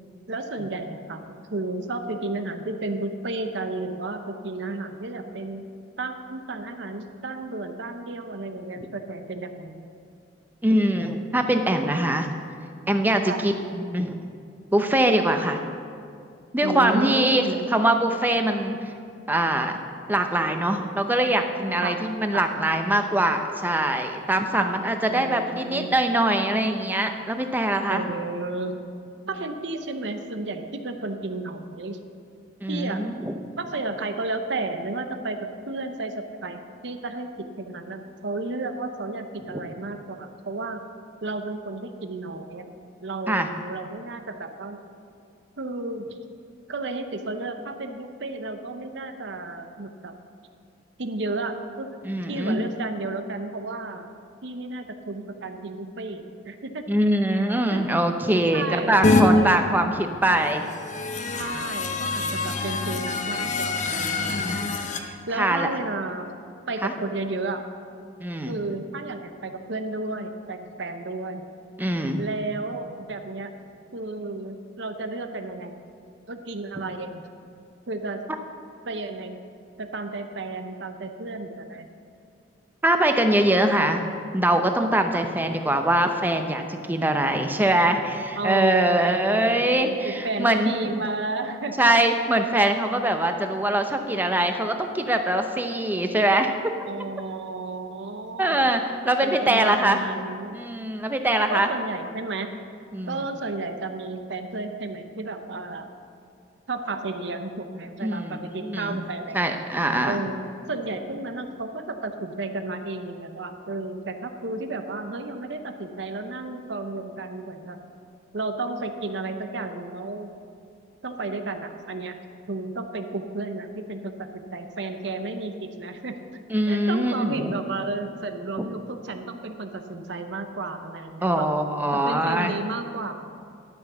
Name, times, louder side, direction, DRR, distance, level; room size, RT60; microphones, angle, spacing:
voice 1, 0.3-1.2 1.5-5.7 6.0-9.9 13.3-13.4 16.6-17.7 21.8-22.0 22.3-22.4 24.6-24.8 25.0-25.9 27.9-28.8 29.2-32.0 32.7-33.0 33.6-40.9 41.2-42.7 43.0-44.8 45.6-46.1 46.7-50.1 51.0-51.9 52.3-54.1 54.4-56.8 57.7-57.8 58.5-59.7 61.4-64.4 65.3-66.3 66.7-67.6 68.5-71.5 72.2-73.5 73.9-75.8 76.3-77.2 77.9-78.3 78.8-79.4 79.8-81.9 85.1-85.2 88.4-91.9 96.9-98.7 99.2-100.6 101.5-102.5 103.1-105.9 106.7-109.6 110.0-117.8 118.3-120.3 121.0-122.2 122.5-126.2 126.7-131.5 131.9-133.1, right 2 dB, 65° right, 7 dB, 0.7 m, -32 dB
voice 2, 10.6-12.3 12.9-14.2 14.7-15.6 16.5-17.4 17.7-18.8 19.3-19.8 20.1-28.0 32.6-33.3 43.3-43.5 52.1-52.6 56.9-60.7 64.4-64.6 65.0-65.7 66.8-66.9 68.2-68.6 71.8-72.3 82.8-84.1 84.3-90.9 91.8-96.5 98.4-100.0 100.5-101.7 102.9-103.2 108.0-109.0 109.3-110.2 126.5-127.5 128.6-128.7 131.2-132.5, right 1 dB, 10° right, 5 dB, 0.6 m, -23 dB
sound 1, 59.0-59.2 60.6-65.0, left 3 dB, 40° left, 0.7 m, -25 dB
11.5 x 6.1 x 6.9 m, 2.4 s
head